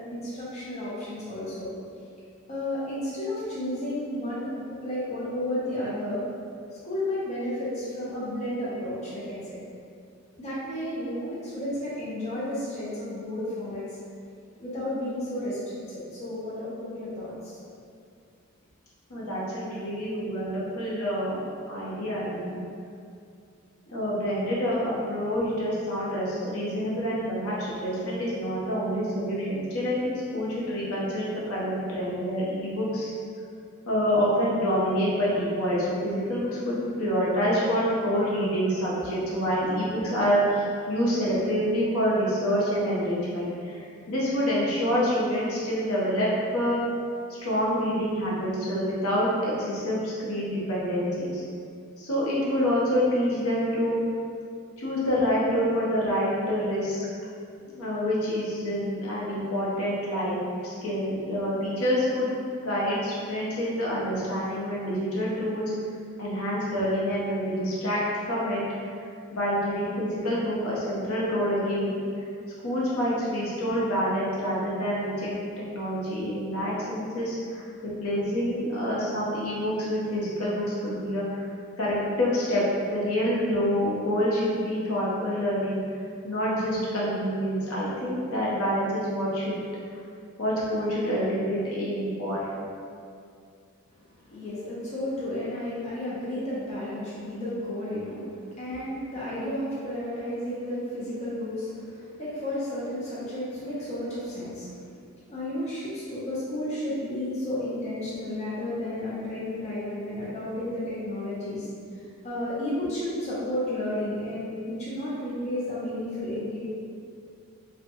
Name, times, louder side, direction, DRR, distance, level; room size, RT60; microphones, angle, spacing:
voice 1, 0.1-1.7 2.5-4.5 4.8-6.2 6.8-9.6 10.4-14.0 14.6-17.6 93.9-94.0 94.3-104.9 105.3-116.6, left 1 dB, 30° left, -9 dB, 0.5 m, -32 dB
voice 2, 19.1-21.4 21.7-22.6 23.9-33.1 33.9-46.8 47.3-51.4 52.0-54.0 54.8-57.1 57.7-60.4 60.6-62.3 62.6-65.7 66.2-68.9 69.3-72.0 72.6-75.3 75.7-81.4 81.8-85.8 86.2-89.6 90.4-92.4, equal, 80° left, -6 dB, 0.6 m, -27 dB
2.7 x 2.1 x 2.6 m, 2.4 s
head